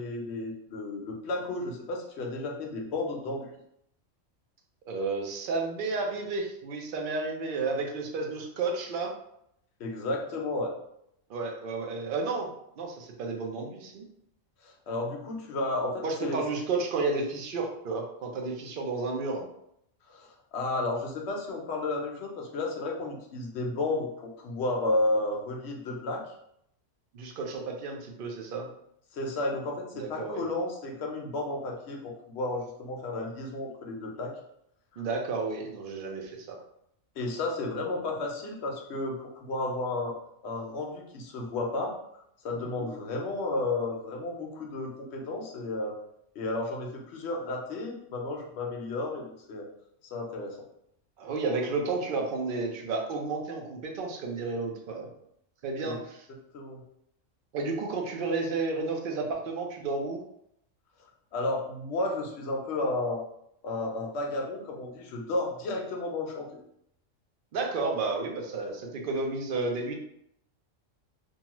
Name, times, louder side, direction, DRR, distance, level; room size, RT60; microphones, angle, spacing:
voice 1, 0.0-3.5 9.8-10.8 14.6-16.4 20.1-26.3 29.1-34.4 34.9-35.0 37.2-40.2 40.4-42.0 42.4-46.0 46.4-49.7 50.1-50.6 55.8-56.0 56.5-56.8 61.3-63.2 63.6-66.5, left 2 dB, 65° left, 0 dB, 0.8 m, -32 dB
voice 2, 4.9-9.1 11.3-12.5 12.8-14.0 16.0-19.5 27.1-28.7 30.0-30.4 35.0-36.6 42.5-42.9 51.2-55.1 55.6-56.2 57.5-60.2 67.5-69.9, right 3 dB, 60° right, 1 dB, 0.5 m, -32 dB
2.7 x 2.2 x 2.9 m, 0.75 s
omnidirectional pair, 1.3 m